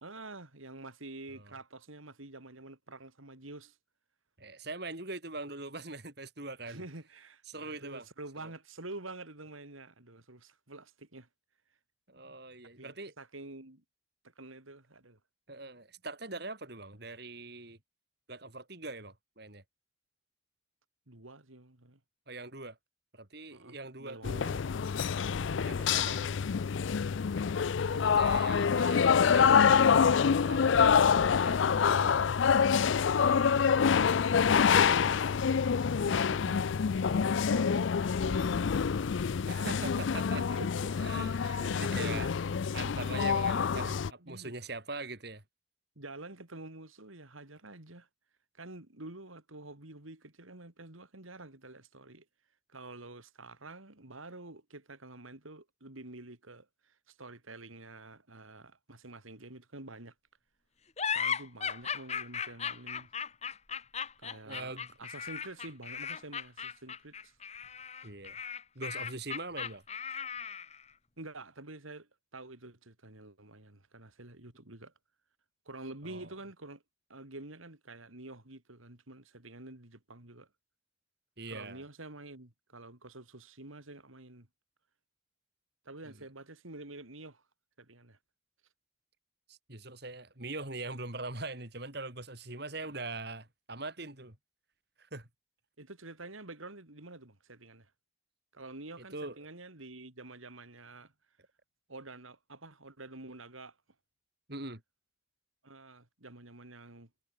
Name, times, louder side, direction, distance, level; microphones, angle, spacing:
voice 1, 0.0-3.8 6.7-11.3 12.8-13.8 14.4-15.2 21.1-22.0 23.5-24.6 28.5-28.8 34.1-34.5 34.9-35.2 35.8-38.6 39.6-39.8 40.3-40.9 41.4-41.7 42.0-42.3 44.2-44.5 46.0-48.1 48.5-52.3 52.7-60.1 61.0-63.1 64.2-67.4 71.2-74.9 75.7-76.8 77.1-80.5 81.5-84.5 85.9-87.4 87.8-88.2 95.8-97.9 98.5-101.1 101.9-103.8 105.6-107.1, right 2 dB, 90° right, 3.5 m, -48 dB
voice 2, 4.4-6.8 7.5-8.1 8.4-8.5 12.1-13.1 15.5-17.8 18.3-19.6 22.3-22.8 23.1-24.5 25.6-26.3 27.9-32.3 39.5-40.6 41.0-42.3 42.7-45.4 64.5-64.9 68.0-68.4 68.8-69.8 76.0-76.3 81.4-81.8 86.1-86.2 89.5-94.4 95.0-95.3 99.0-99.4 104.5-104.8, right 2 dB, 55° right, 4.1 m, -42 dB
sound 1, 24.2-44.1, left 6 dB, 70° left, 0.4 m, -26 dB
sound 2, 61.0-70.8, left 7 dB, 35° left, 1.5 m, -37 dB
head